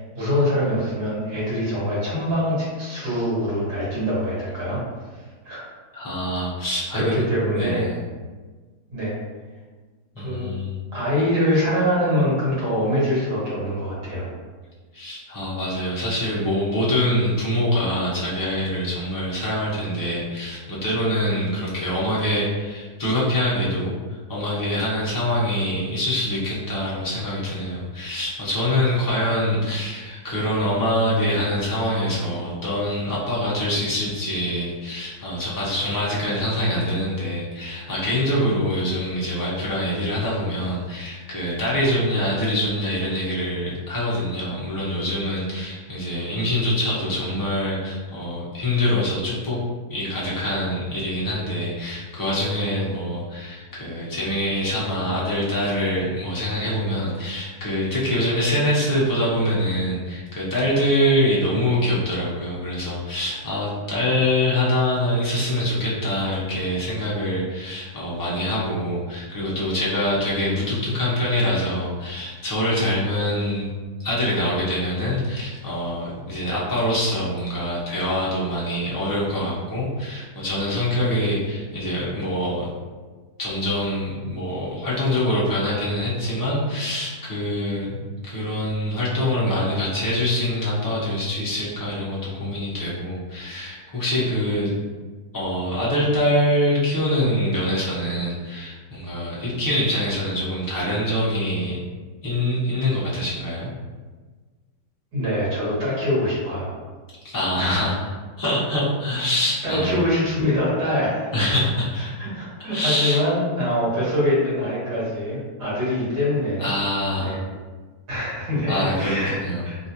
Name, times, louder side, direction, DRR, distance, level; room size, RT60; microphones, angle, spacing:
voice 1, 0.0-4.8 5.1-5.6 6.9-7.9 8.9-9.2 10.2-10.5 10.9-14.3 105.1-106.8 107.6-107.9 109.6-111.3 111.9-116.7 117.2-117.4 118.1-119.4 119.6-119.8, left 1 dB, 85° right, -9 dB, 2.2 m, -24 dB
voice 2, 5.9-7.2 7.5-7.9 10.1-10.8 14.9-49.6 49.9-73.7 74.0-82.7 83.4-94.8 95.3-101.8 102.2-103.7 107.2-108.0 108.4-110.0 111.3-112.1 112.6-113.2 116.6-117.4 118.7-119.6, left 1 dB, 35° left, -7 dB, 0.3 m, -24 dB
4.0 x 2.4 x 2.8 m, 1.4 s
omnidirectional pair, 1.7 m